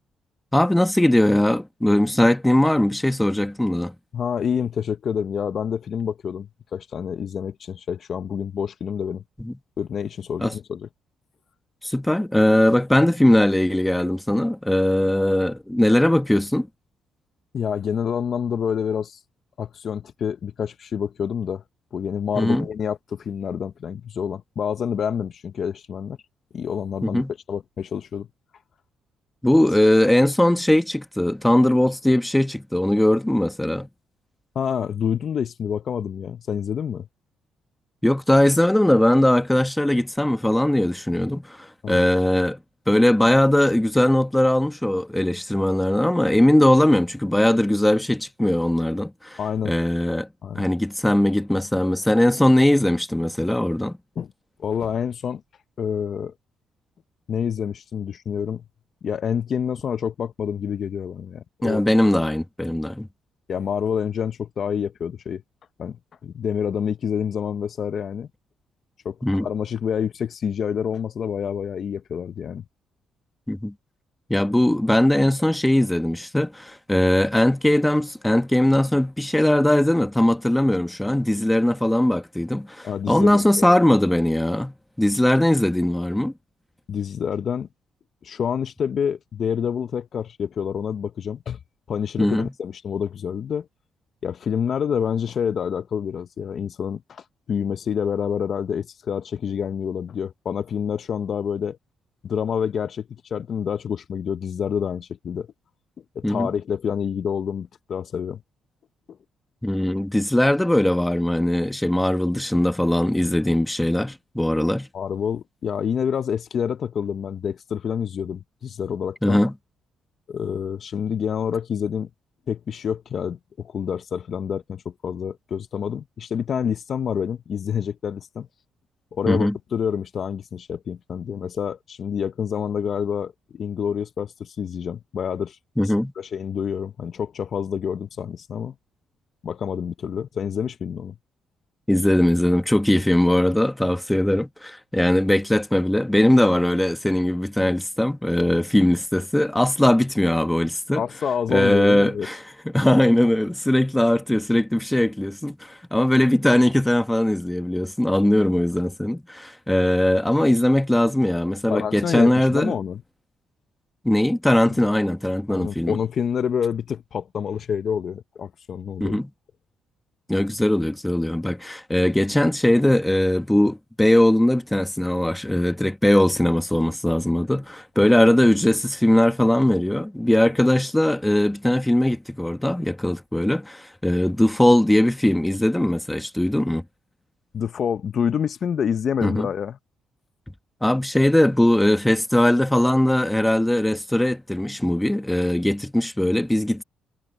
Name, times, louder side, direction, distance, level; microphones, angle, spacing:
voice 1, 0.5-3.9 9.4-9.5 10.4-10.5 11.8-16.7 22.4-22.7 27.0-27.3 29.4-33.9 38.0-42.6 42.9-49.4 49.6-50.3 50.5-54.0 61.6-63.1 69.2-69.5 73.5-73.7 74.3-86.3 92.2-92.5 106.2-106.5 109.6-114.9 119.2-119.5 129.3-129.6 135.8-136.1 141.9-151.0 151.5-152.4 152.6-162.8 164.0-166.0 169.0-169.3 170.3-186.8 189.2-189.5 190.8-196.8, left 1 dB, 5° left, 1.3 m, -20 dB
voice 2, 4.1-9.2 9.8-10.9 17.5-19.2 19.6-21.6 21.9-26.2 26.5-27.2 27.5-28.3 34.5-37.1 41.8-42.0 49.4-49.7 50.4-50.7 54.2-54.3 54.6-55.4 55.8-56.3 57.3-58.6 59.0-61.8 63.5-65.4 65.8-66.0 66.2-68.3 69.0-72.6 82.8-83.7 86.9-87.7 88.2-91.6 91.9-93.7 94.2-101.8 102.2-105.5 106.1-108.4 114.9-119.4 120.3-122.1 122.5-128.5 129.1-135.6 135.8-138.7 139.4-141.1 150.9-152.3 161.7-163.0 164.7-164.8 165.5-169.2 187.5-189.8, left 7 dB, 55° left, 0.7 m, -27 dB
cardioid pair, 90°, 0 cm